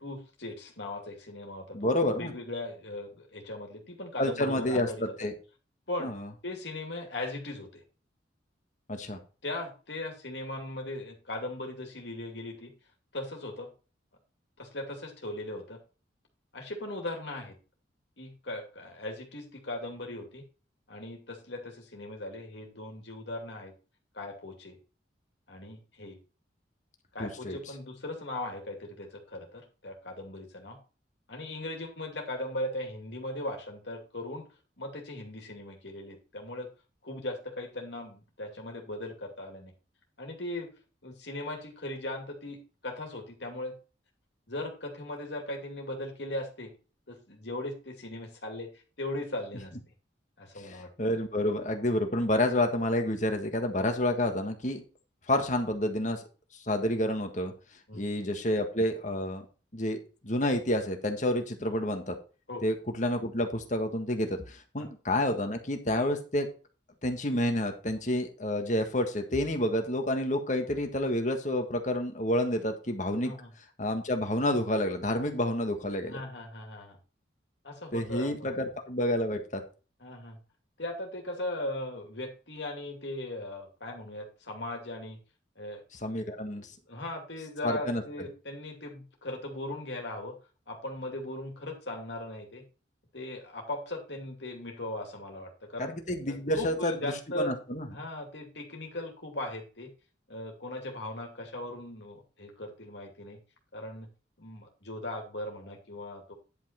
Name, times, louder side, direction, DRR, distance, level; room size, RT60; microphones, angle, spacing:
voice 1, 0.0-5.0 5.9-6.1 6.4-7.8 9.4-12.7 13.1-13.7 14.6-15.8 16.5-17.5 18.2-20.4 20.9-23.7 24.1-24.8 25.5-26.2 27.1-30.8 31.3-34.4 34.8-36.7 37.0-39.7 40.2-40.7 41.0-43.7 44.5-46.7 47.1-49.7 50.4-50.9 57.9-58.1 62.5-62.6 64.8-64.9 73.2-73.5 76.1-77.0 77.6-78.6 80.0-80.4 80.8-85.2 85.6-85.8 86.5-90.3 90.7-92.6 93.1-95.9 96.3-97.6 97.9-99.9 100.3-103.4 103.7-104.1 104.4-106.3, left 1 dB, 70° left, 2 dB, 2.6 m, -38 dB
voice 2, 1.7-2.3 4.2-5.3 6.0-6.3 8.9-9.2 27.2-27.6 50.6-54.8 55.3-56.2 56.7-57.5 57.9-59.4 59.7-62.1 62.6-66.5 67.0-73.3 73.8-76.2 77.9-79.6 86.0-86.7 87.6-88.0 95.8-97.9, left 1 dB, 40° left, 5 dB, 1.7 m, -29 dB
10.5 x 5.7 x 4.4 m, 0.35 s
head